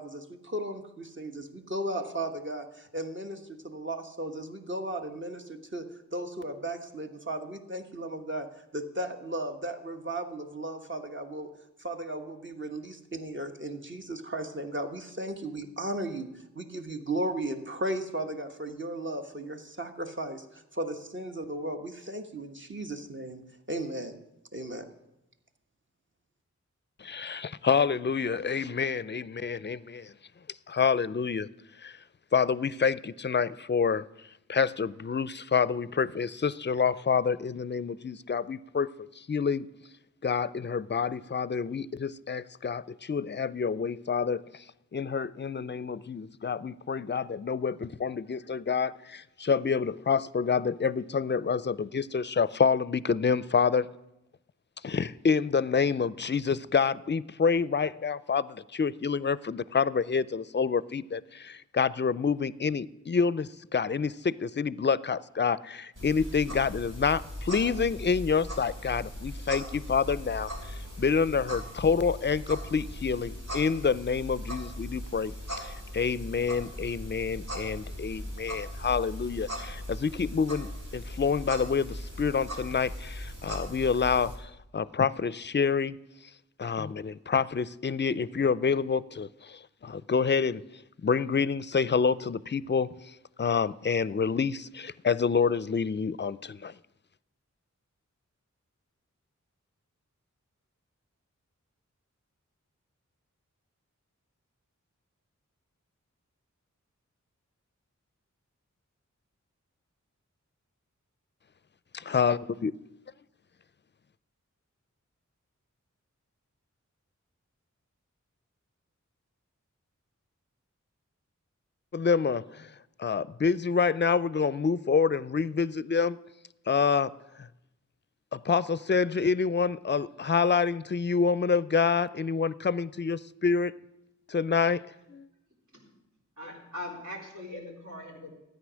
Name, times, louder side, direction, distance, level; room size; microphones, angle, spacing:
voice 1, 0.0-11.5 11.8-23.4 23.7-24.2 24.5-24.8, right 1 dB, 40° right, 1.4 m, -35 dB
voice 2, 27.0-30.1 30.7-31.5 31.8-31.9 32.3-34.0 34.5-38.9 39.3-39.6 40.2-44.4 44.9-53.9 54.8-70.5 71.0-75.7 75.9-80.7 80.9-84.3 84.7-86.0 86.6-89.3 89.8-90.6 91.0-92.9 93.4-96.7 112.1-112.7 121.9-122.4 123.0-126.2 126.7-127.1 128.3-133.7 134.3-134.8 135.1-135.3, left 5 dB, 35° left, 0.4 m, -27 dB
sound 1, 66.0-84.4, equal, 90° right, 3.1 m, -39 dB
voice 3, 136.4-138.3, left 1 dB, 70° right, 3.8 m, -40 dB
13.0 x 9.3 x 6.3 m
wide cardioid pair, 45°, 30 cm